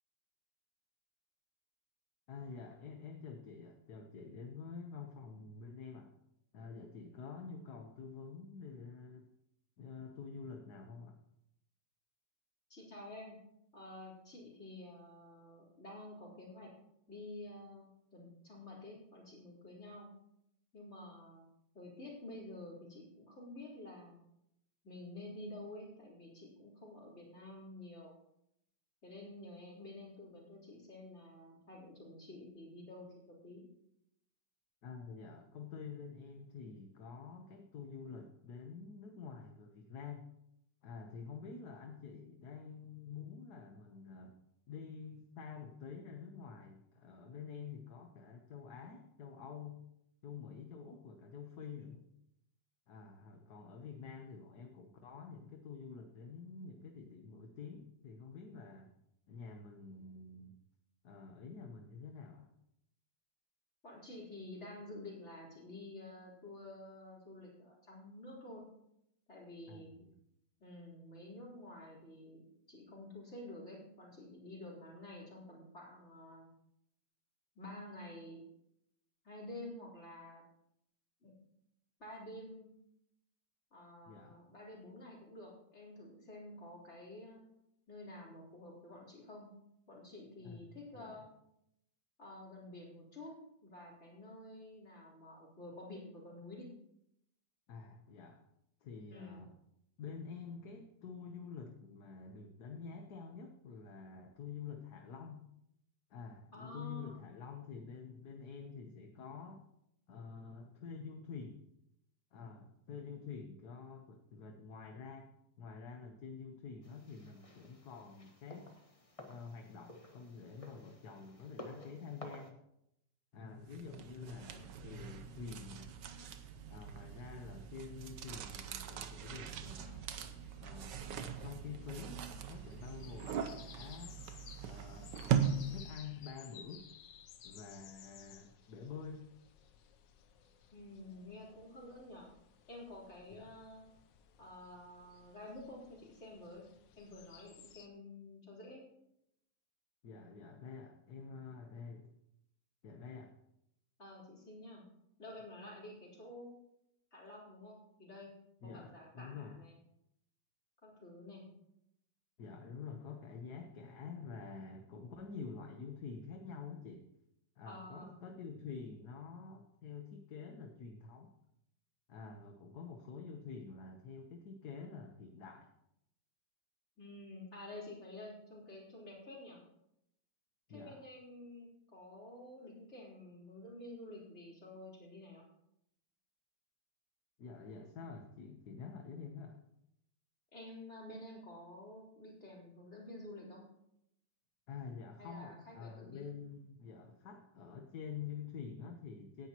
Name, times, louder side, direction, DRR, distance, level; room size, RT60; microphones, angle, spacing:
voice 1, 2.3-6.1 6.5-9.3 9.8-11.2 34.8-40.3 40.8-44.3 44.7-49.8 50.2-52.1 52.9-58.9 59.3-60.6 61.0-62.5 69.7-70.2 84.1-84.4 90.4-90.6 90.9-91.3 97.7-98.4 98.8-99.5 100.0-105.4 106.1-109.6 110.1-111.6 112.3-115.3 115.6-118.6 119.3-122.6 123.3-125.9 126.7-130.0 130.6-131.1 131.4-134.2 134.6-135.2 135.7-136.8 137.4-139.3 143.3-143.5 150.0-152.1 152.8-153.3 158.6-159.6 162.4-167.0 167.6-171.3 172.1-175.7 180.7-181.1 187.4-189.6 194.7-199.5, left 5 dB, 65° left, 4 dB, 1.6 m, -48 dB
voice 2, 12.7-13.4 13.7-16.7 17.1-20.1 20.7-21.5 21.7-24.2 24.8-28.1 29.0-33.6 63.8-68.6 69.3-69.9 70.6-76.5 77.5-78.4 79.2-80.4 81.2-81.3 82.0-82.7 83.7-87.4 87.9-89.5 89.9-91.2 92.2-93.3 93.6-96.7 99.1-99.5 106.5-107.3 140.7-142.3 142.7-143.8 144.4-146.6 147.0-148.8 154.0-154.8 155.2-156.6 157.1-158.3 158.6-159.7 160.8-161.5 167.6-168.2 177.0-179.6 180.7-185.4 190.5-193.6 195.2-196.3, left 1 dB, 35° left, -4 dB, 4.2 m, -50 dB
sound 1, 116.8-122.5, left 1 dB, 20° left, 1.3 m, -54 dB
sound 2, 123.7-136.1, right 7 dB, 75° right, 1.5 m, -40 dB
sound 3, 129.1-147.9, left 9 dB, 80° left, 1.5 m, -59 dB
17.5 x 10.5 x 3.0 m, 0.79 s
omnidirectional pair, 2.0 m